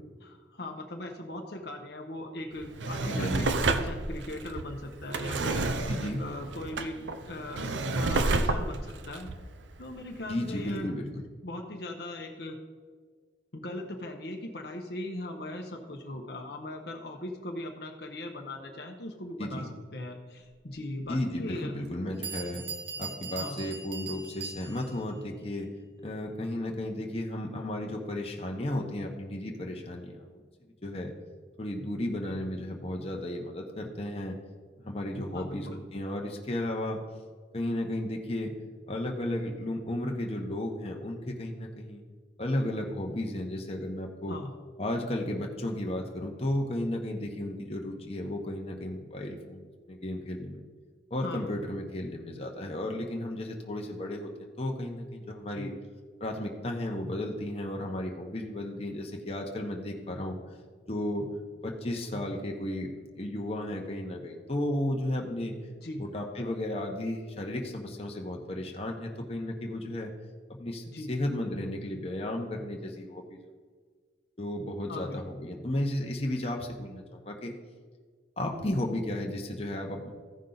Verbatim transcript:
हाँ, मतलब ऐसे बहुत से कार्य हैं, वो एक आर्टिस्ट बन सकता है, जैसे क्रिकेटर बन सकता है या फिर जी। अ, कोई भी अ, प्रोफ़ेसर बन सकता है। तो मेरे ख़्याल जी, से जी, ये बिल्कुल, बिल्कुल। बहुत ही ज़्यादा एक गलतफ़हमी है कि पढ़ाई से ही हमें सब कुछ होगा। हम अगर हॉबीज़ को भी अपना करियर बनाना चाहें, तो उसको भी जी, बना जी। सकते हैं। जी, जी, जी, बाकी बिल्कुल, बिल्कुल। मैं जो है आपकी बात हाँ, से पूर्ण रूप से सहमत हूँ और देखिए अ, कहीं न कहीं देखिए हम हमारी जो परेशानियाँ होती हैं, अपनी निजी परेशानियाँ, उनसे भी जो है थोड़ी दूरी बनाने में जो है बहुत ज़्यादा ये मदद करते हैं, हमारी जो हाँ, हॉबीज़ बिल्कुल। होती हैं और इसके अलावा कहीं न कहीं देखिए अलग-अलग लुम उम्र के जो लोग हैं, उनके कहीं न कहीं अलग-अलग हॉबीज़ हैं। जैसे अगर मैं आपको हाँ, आजकल के बच्चों की बात करूँ, तो कहीं न कहीं देखिए उनकी जो रुचि है, वो कहीं न कहीं मोबाइल फ़ोन्स में गेम खेलने में और हाँ, कंप्यूटर में खेलने में ज़्यादा है। और लेकिन हम जैसे थोड़े से बड़े होते हैं, तो कहीं न कहीं जो हमारी प्राथमिकता हैं, वो बदलती हैं और हमारी हॉबीज़ भी बदलती हैं। जैसे कि आजकल मैं देख पा रहा हूँ, जो पच्चीस साल के कोई युवा हैं कहीं न कहीं, तो वो जो है अपने जी, मोटापे वगैरह आदि शारीरिक समस्याओं से बहुत परेशान हैं, तो कहीं न कहीं वो जो है अपनी स जी। सेहतमंद रहने के लिए व्यायाम करने जैसी हॉबीज़ उनकी जो बहुत हाँ, ज़्यादा हो बिल्कुल। गई हैं। तो मैं इसी इसी बीच आपसे पूछना चाहूँगा कि आपकी हॉबी क्या है जिससे जो है आप अप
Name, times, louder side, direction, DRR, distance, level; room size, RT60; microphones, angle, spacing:
voice 1, 0.2-5.9 6.2-9.3 9.8-10.9 11.4-12.6 13.5-21.7 23.4-23.6 32.3-32.4 35.3-35.8 44.3-44.5 51.2-51.5 55.5-55.7 62.1-62.2 65.8-66.1 70.9-71.1 74.9-75.2, left 1 dB, 55° left, 2 dB, 0.9 m, -39 dB
Drawer open or close, 2.6-10.3 10.7-10.8, right 3 dB, 75° right, 0.6 m, -30 dB
voice 2, 3.0-3.5 5.9-6.2 10.3-11.2 19.4-19.7 21.1-25.7 26.0-30.2 30.8-31.1 31.6-34.4 34.8-37.0 37.5-38.5 38.9-42.0 42.4-44.4 44.8-50.6 51.1-54.3 54.6-55.7 56.2-60.4 60.9-61.3 61.6-62.9 63.1-65.6 66.0-70.1 70.5-73.4 74.4-77.6 78.4-80.1, left 1 dB, 30° left, 1 dB, 1.0 m, -34 dB
Bell, 21.0-21.1 21.8-21.9 22.2-25.0, right 5 dB, 60° right, 1.5 m, -40 dB
15.0 x 5.5 x 3.9 m, 1.6 s
head